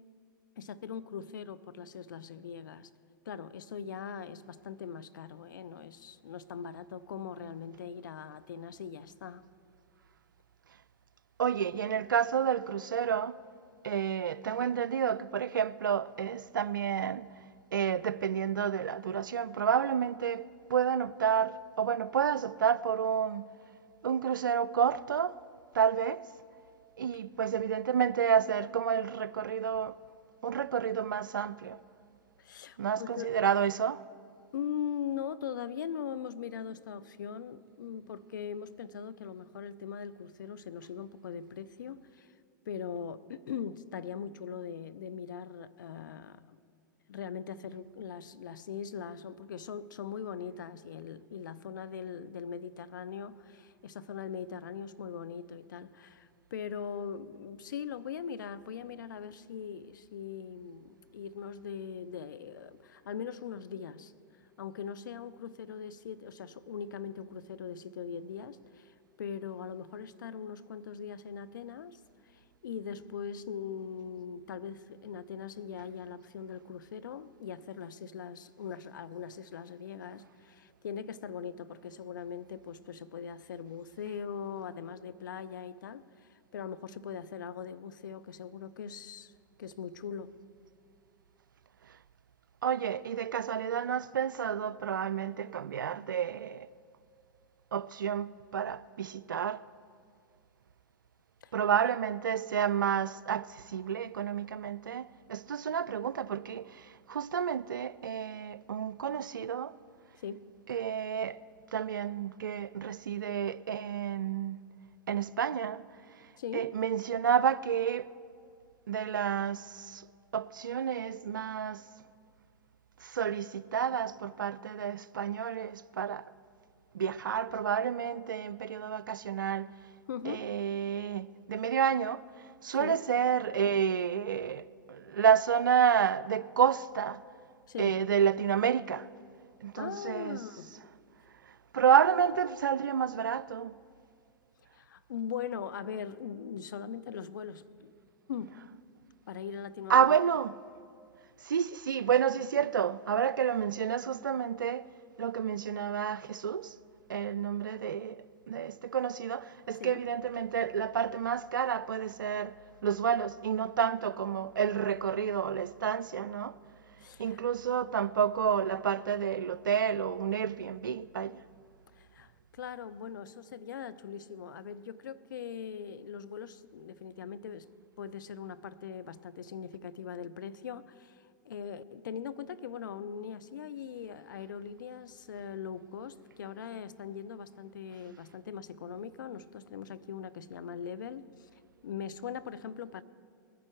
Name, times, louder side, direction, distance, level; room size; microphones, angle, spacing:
voice 1, 0.6-2.9 3.3-9.4 32.4-33.3 34.5-42.3 42.7-46.6 47.1-64.1 64.6-68.9 69.2-72.0 72.6-89.3 89.6-90.3 101.4-101.5 110.2-110.4 116.4-116.7 130.1-130.4 132.8-133.0 137.7-138.0 139.8-140.8 144.7-147.9 148.3-148.6 149.3-150.2 159.8-160.0 167.0-167.4 172.0-177.7 178.0-191.2 191.8-193.0, left 7 dB, 70° left, 0.5 m, -41 dB
voice 2, 11.4-13.4 13.8-17.3 17.7-23.4 24.0-25.3 25.7-26.2 27.0-29.9 30.4-31.8 32.8-34.0 92.6-96.7 97.7-99.6 101.5-109.8 110.7-111.4 111.7-114.6 115.1-115.8 116.5-118.1 118.9-120.0 120.3-121.8 123.0-126.3 126.9-129.7 130.2-132.2 132.6-137.2 137.8-139.1 139.6-140.4 141.7-143.8 149.9-150.6 151.4-154.9 155.2-156.8 157.1-162.5 162.8-166.6 167.2-171.4, right 8 dB, 80° right, 0.4 m, -30 dB
20.5 x 10.0 x 4.5 m
hypercardioid pair, 105°, 11 cm